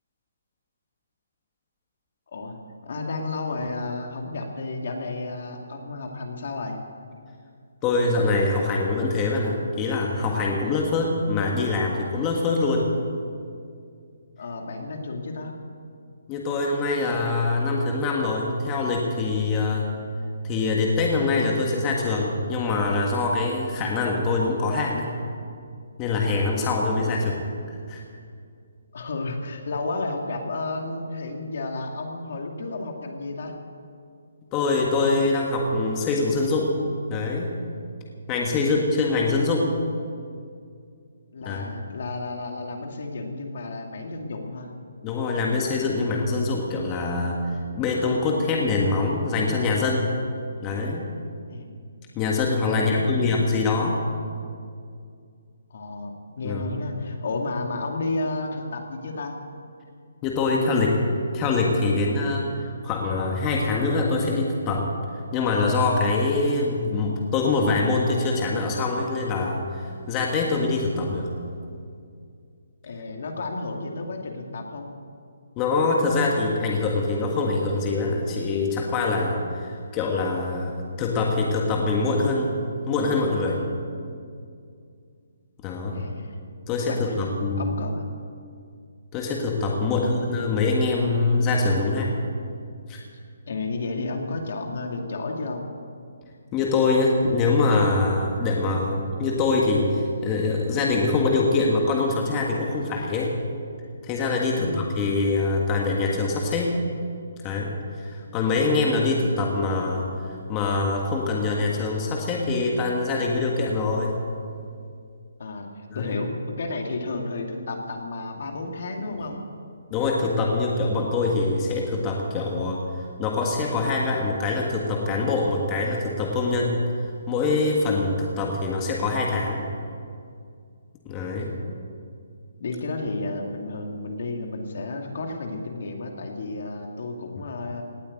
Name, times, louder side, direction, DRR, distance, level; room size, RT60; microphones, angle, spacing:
voice 1, 2.8-6.8 14.4-15.5 27.1-27.3 28.9-33.5 41.3-44.7 51.5-51.7 52.7-53.3 55.7-59.3 72.8-74.9 85.9-86.4 86.8-87.2 87.6-88.1 89.9-90.2 93.5-95.7 104.5-104.9 115.4-119.4 131.3-131.8 132.6-137.8, left 3 dB, 55° left, 2 dB, 2.4 m, -32 dB
voice 2, 7.8-13.0 16.3-19.9 20.4-25.2 26.0-27.4 27.9-28.0 34.5-36.7 37.1-37.6 38.3-39.7 41.4-41.7 45.0-47.4 47.7-50.1 50.6-51.1 52.1-54.0 56.4-56.6 60.2-61.0 61.3-64.9 65.3-71.3 75.6-82.5 82.8-83.6 85.6-86.0 86.7-87.8 89.1-92.2 92.9-93.0 96.5-103.4 104.0-106.8 107.4-114.1 115.9-116.2 119.9-126.8 127.3-129.6 131.0-131.5, left 3 dB, 20° left, -1 dB, 1.6 m, -24 dB
18.0 x 8.7 x 8.7 m, 2.3 s
hypercardioid pair, 165°, 0 cm